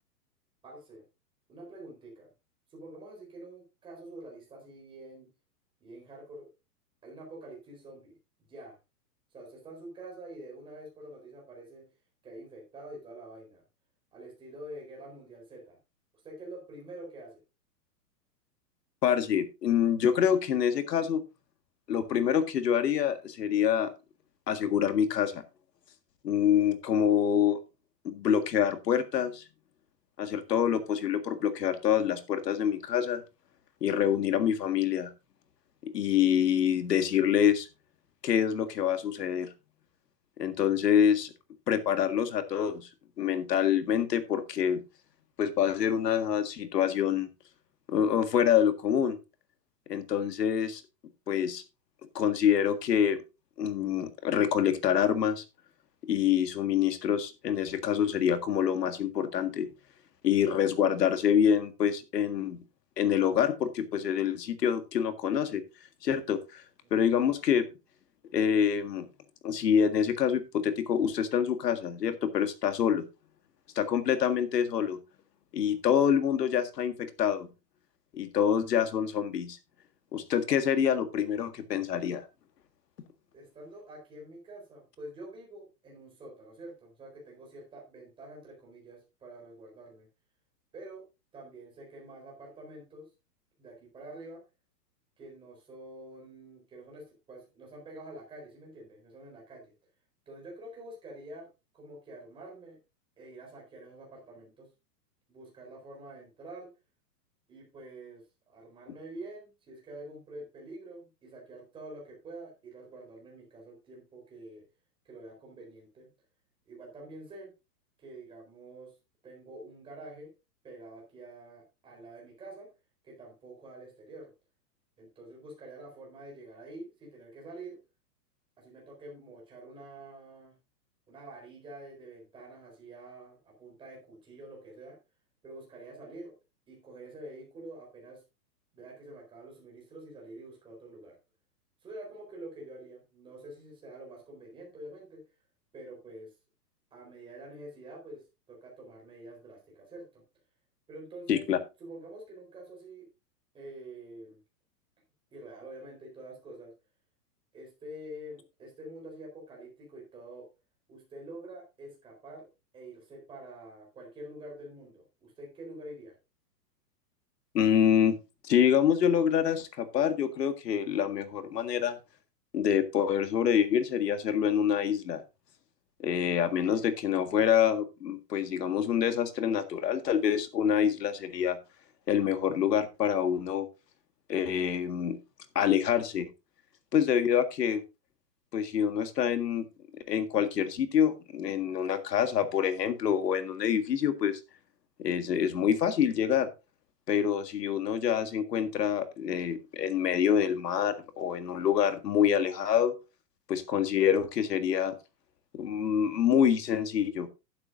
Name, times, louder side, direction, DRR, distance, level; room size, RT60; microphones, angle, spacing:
voice 1, 0.6-1.0 1.5-2.3 2.7-5.3 5.8-6.5 7.0-8.1 8.5-8.8 9.3-11.8 12.2-13.6 14.1-15.8 16.2-17.4 83.3-90.1 90.7-91.0 91.3-93.1 93.6-94.4 95.2-99.7 100.3-101.5 101.7-102.8 103.2-104.7 105.3-106.7 107.5-108.2 108.5-114.6 115.0-116.1 116.7-117.5 118.0-118.9 119.2-120.3 120.6-122.7 123.0-124.3 125.0-127.8 128.6-130.5 131.1-135.0 135.4-136.3 136.7-138.2 138.7-141.1 141.8-145.2 145.7-146.3 146.9-150.2 150.9-151.4 151.8-153.1 153.5-154.4 155.3-156.7 157.5-160.5 160.9-162.5 162.7-166.1, right 1 dB, 10° right, -1 dB, 4.1 m, -47 dB
voice 2, 19.0-21.2 21.9-23.9 24.5-25.4 26.2-27.6 28.0-29.4 30.2-33.2 33.8-35.1 35.8-37.7 38.2-39.5 40.4-41.3 41.7-42.9 43.2-44.8 45.4-47.3 47.9-49.2 49.9-50.8 51.3-51.6 52.2-53.2 53.6-55.4 56.0-59.7 60.2-62.6 63.0-65.6 66.0-66.6 66.9-67.7 68.3-69.1 69.4-73.1 73.8-75.0 75.5-77.5 78.1-79.6 80.1-82.3 151.3-151.6 167.5-168.2 168.4-172.0 172.5-175.2 176.0-181.6 182.1-183.7 184.3-185.2 185.6-186.3 186.9-187.8 188.5-189.6 190.1-194.4 195.0-196.5 197.1-202.9 203.5-204.9 205.5-207.3, left 8 dB, 85° left, 9 dB, 1.9 m, -26 dB
11.5 x 10.5 x 2.6 m, 0.27 s
hypercardioid pair, 175°, 47 cm